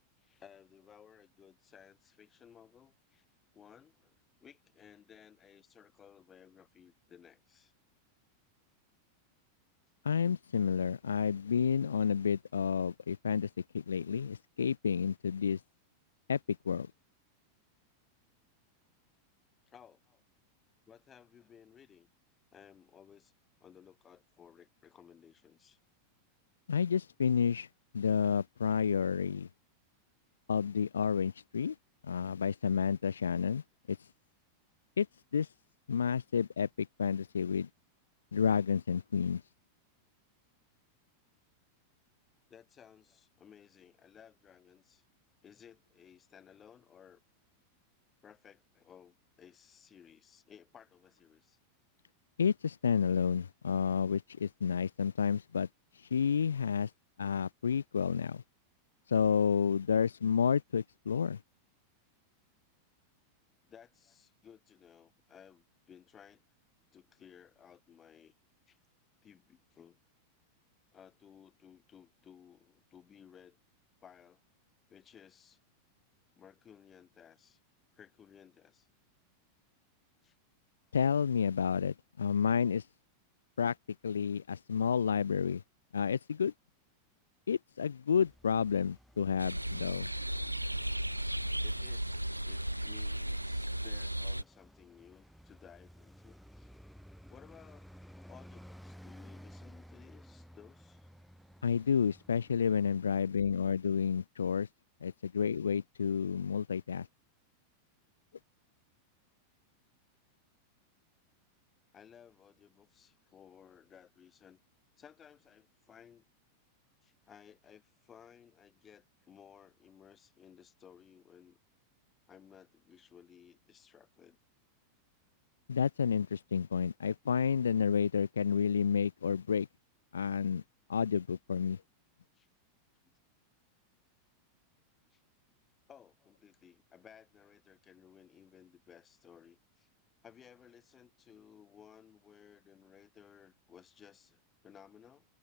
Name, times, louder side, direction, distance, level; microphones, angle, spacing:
voice 1, 0.2-3.2 3.5-7.7 19.7-20.2 20.9-22.1 22.5-23.3 23.6-25.8 42.5-45.0 45.4-47.2 48.2-51.6 63.6-66.4 66.9-68.3 68.7-68.8 69.2-70.0 70.9-73.6 74.0-74.4 74.9-75.6 76.4-77.6 77.9-78.9 80.2-80.4 91.6-96.7 97.3-101.1 105.0-105.1 111.9-114.6 115.0-116.3 117.0-121.6 122.3-124.4 132.3-132.5 133.0-133.1 135.1-135.2 135.9-139.9 140.2-145.3, left 8 dB, 25° left, 7.0 m, -58 dB
voice 2, 10.0-15.6 16.3-16.9 26.7-27.7 27.9-29.5 30.5-31.8 32.0-33.6 33.9-34.1 35.0-35.1 35.3-35.5 35.9-37.7 38.3-39.4 52.4-55.7 55.9-56.9 57.2-58.4 59.1-61.4 80.9-82.9 83.6-83.8 84.0-85.6 85.9-86.5 87.5-90.1 101.6-104.7 105.0-107.1 125.7-129.7 130.1-130.6 130.9-131.8, left 7 dB, 70° left, 0.7 m, -30 dB
Traffic noise roadway noise, 88.1-103.6, equal, ahead, 7.7 m, -55 dB
Harzmountain stream, 89.4-94.4, right 1 dB, 85° right, 1.0 m, -35 dB
figure-of-eight pair, 90°, 0 cm